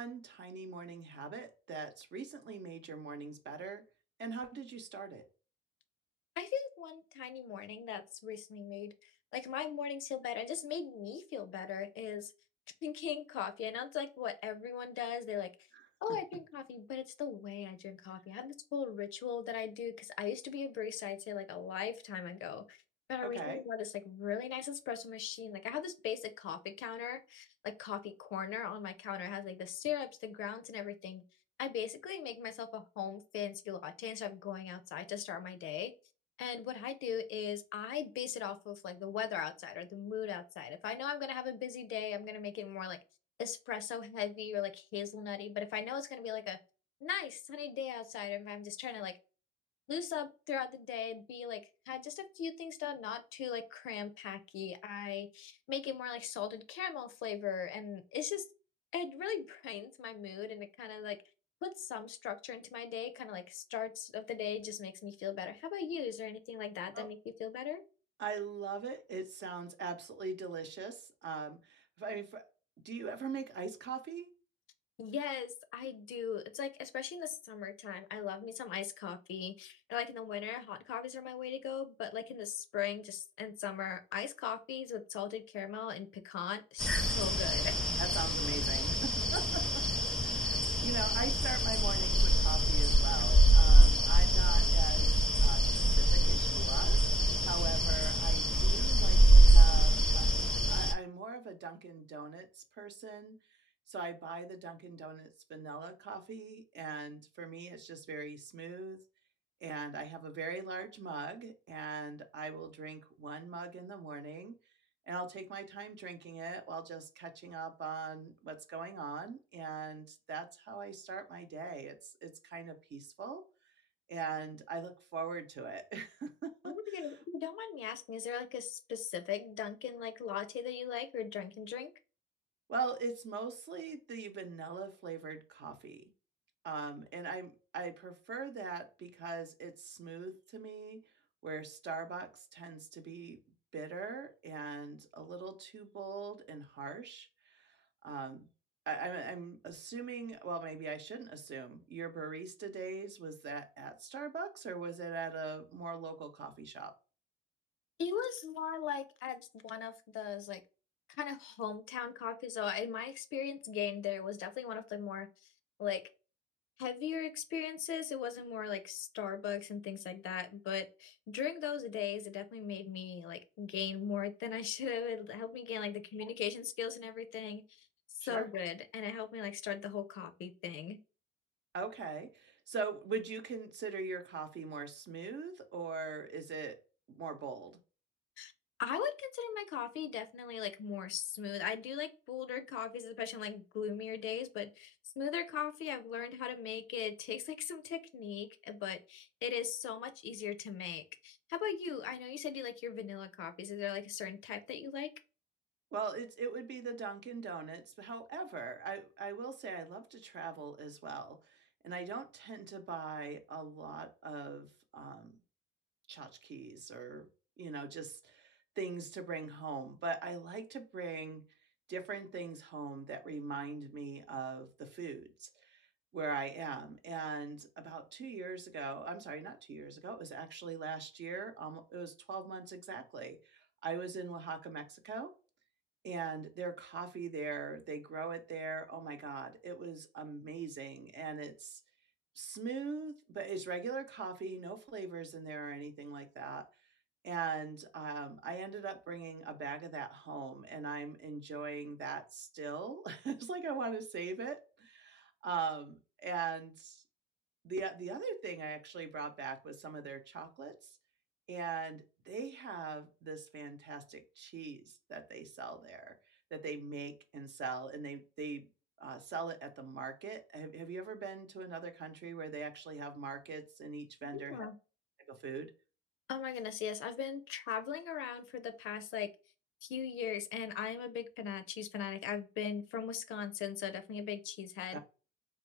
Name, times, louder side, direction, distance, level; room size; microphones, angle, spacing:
voice 1, 0.0-3.8 4.2-5.2 23.2-23.6 66.9-67.1 68.2-72.4 72.8-74.3 88.0-95.1 95.4-100.3 100.7-103.4 103.9-109.0 109.6-114.5 115.1-123.4 124.1-127.1 132.7-136.0 136.6-141.0 141.4-143.4 143.7-147.8 148.0-148.5 148.9-156.9 178.2-178.5 181.7-186.8 187.1-187.8 205.9-214.7 214.9-215.4 216.1-217.3 217.6-221.4 221.9-225.8 226.1-235.3 236.0-241.8 242.4-246.7 247.2-257.0 257.6-261.0 261.5-266.1 266.5-268.7 269.0-274.7 275.3-275.7 284.9-285.0, right 5 dB, 60° right, 0.7 m, -41 dB
voice 2, 6.4-12.3 12.8-15.5 16.0-22.8 23.1-31.2 31.6-35.9 36.4-43.0 43.4-46.6 47.0-49.1 49.9-58.4 58.9-61.2 61.6-67.8 75.0-87.8 126.6-131.9 158.0-160.6 161.2-165.3 165.8-166.0 166.8-177.9 178.2-181.0 188.4-188.5 188.8-205.1 274.2-274.8 276.3-279.3 279.8-285.0, left 8 dB, 85° left, 0.5 m, -39 dB
sound 1, 86.8-100.9, right 1 dB, 5° left, 0.5 m, -25 dB
3.5 x 2.3 x 3.1 m
cardioid pair, 90°, 20 cm